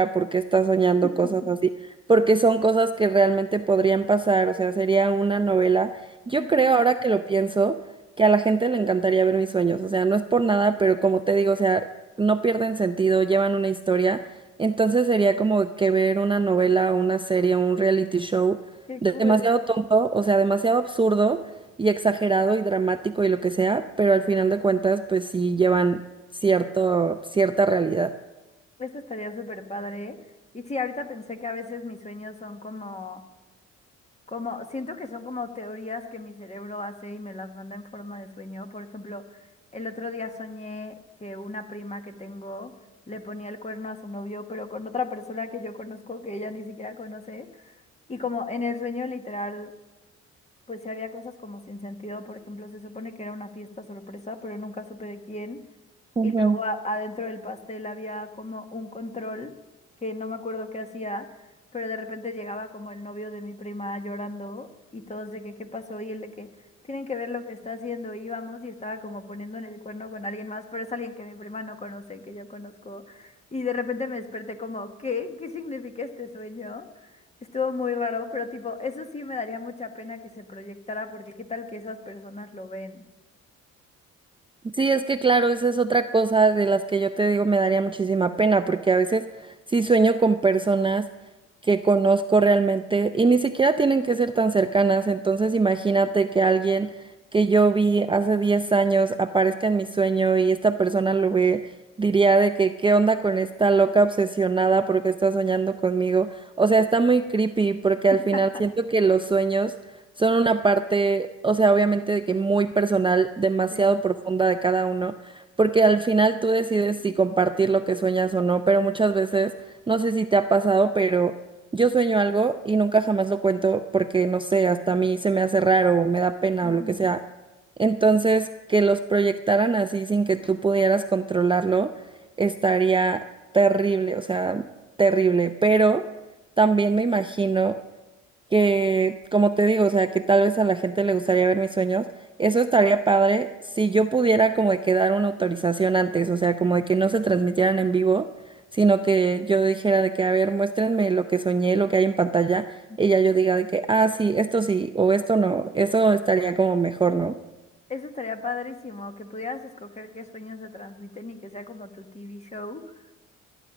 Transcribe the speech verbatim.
por qué está soñando cosas así, porque son cosas que realmente podrían pasar, o sea, sería una novela. Yo creo, ahora que lo pienso, que a la gente le encantaría ver mis sueños, o sea, no es por nada, pero como te digo, o sea, no pierden sentido, llevan una historia, entonces sería como que ver una novela, una serie, un reality show Qué de- cool. demasiado tonto, o sea, demasiado absurdo y exagerado y dramático y lo que sea, pero al final de cuentas, pues sí llevan cierto, cierta realidad. Esto estaría súper padre. Y sí, ahorita pensé que a veces mis sueños son como, como, siento que son como teorías que mi cerebro hace y me las manda en forma de sueño. Por ejemplo, el otro día soñé que una prima que tengo le ponía el cuerno a su novio, pero con otra persona que yo conozco, que ella ni siquiera conoce. Y como en el sueño literal, pues sí había cosas como sin sentido. Por ejemplo, se supone que era una fiesta sorpresa, pero nunca supe de quién. Y luego Ujú. a- adentro del pastel había como un control que no me acuerdo qué hacía, pero de repente llegaba como el novio de mi prima llorando y todos de que qué pasó y él de que tienen que ver lo que está haciendo. Y íbamos y estaba como poniendo en el cuerno con alguien más, pero es alguien que mi prima no conoce, que yo conozco. Y de repente me desperté como, ¿qué? ¿Qué significa este sueño? Estuvo muy raro, pero tipo, eso sí me daría mucha pena que se proyectara porque qué tal que esas personas lo ven. Sí, es que claro, esa es otra cosa de las que yo te digo me daría muchísima pena, porque a veces sí sueño con personas que conozco realmente y ni siquiera tienen que ser tan cercanas, entonces imagínate que alguien que yo vi hace diez años aparezca en mi sueño y esta persona lo ve, diría de que qué onda con esta loca obsesionada porque está soñando conmigo. O sea, está muy creepy porque al final siento que los sueños son una parte, o sea, obviamente de que muy personal, demasiado Sí. profunda de cada uno, porque al final tú decides si compartir lo que sueñas o no, pero muchas veces, no sé si te ha pasado, pero yo sueño algo y nunca jamás lo cuento porque, no sé, hasta a mí se me hace raro o me da pena o lo que Ujú. sea. Entonces, que los proyectaran así sin que tú pudieras controlarlo, estaría terrible, o sea, terrible, pero también me imagino que, como te digo, o sea, que tal vez a la gente le gustaría ver mis sueños. Eso estaría padre si yo pudiera como de que dar una autorización antes, o sea, como de que no se transmitieran en vivo, sino que yo dijera de que, a ver, muéstrenme lo que soñé, lo que hay en pantalla, y ya yo diga de que, ah, sí, esto sí, o esto no, eso estaría como mejor, ¿no? Eso estaría padrísimo, que pudieras escoger qué sueños se transmiten y que sea como tu T V show.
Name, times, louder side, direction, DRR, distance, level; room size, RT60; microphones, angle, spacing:
voice 1, 0.0-1.6 2.1-6.0 6.3-7.8 8.2-11.9 12.2-14.2 14.6-18.6 19.0-21.4 21.8-26.0 26.4-28.1 56.2-56.6 84.6-91.1 91.6-96.9 97.3-101.6 102.0-109.7 110.2-119.5 119.9-121.3 121.7-127.2 127.8-131.9 132.4-133.2 133.5-134.7 135.0-136.0 136.6-137.8 138.5-142.1 142.4-148.3 148.7-157.4, right 4 dB, 15° right, 8 dB, 0.5 m, -21 dB
voice 2, 1.0-1.5 6.4-6.5 18.9-19.5 28.8-30.2 30.5-33.2 34.3-39.5 39.7-42.7 43.1-47.7 48.1-49.7 50.7-55.6 56.2-59.5 60.0-61.3 61.7-66.5 66.9-77.1 77.5-83.0 108.3-108.4 113.7-113.9 126.6-127.1 157.9-162.8, left 3 dB, 20° left, 7 dB, 1.4 m, -34 dB
14.0 x 9.9 x 6.1 m, 1.1 s
cardioid pair, 90°, 30 cm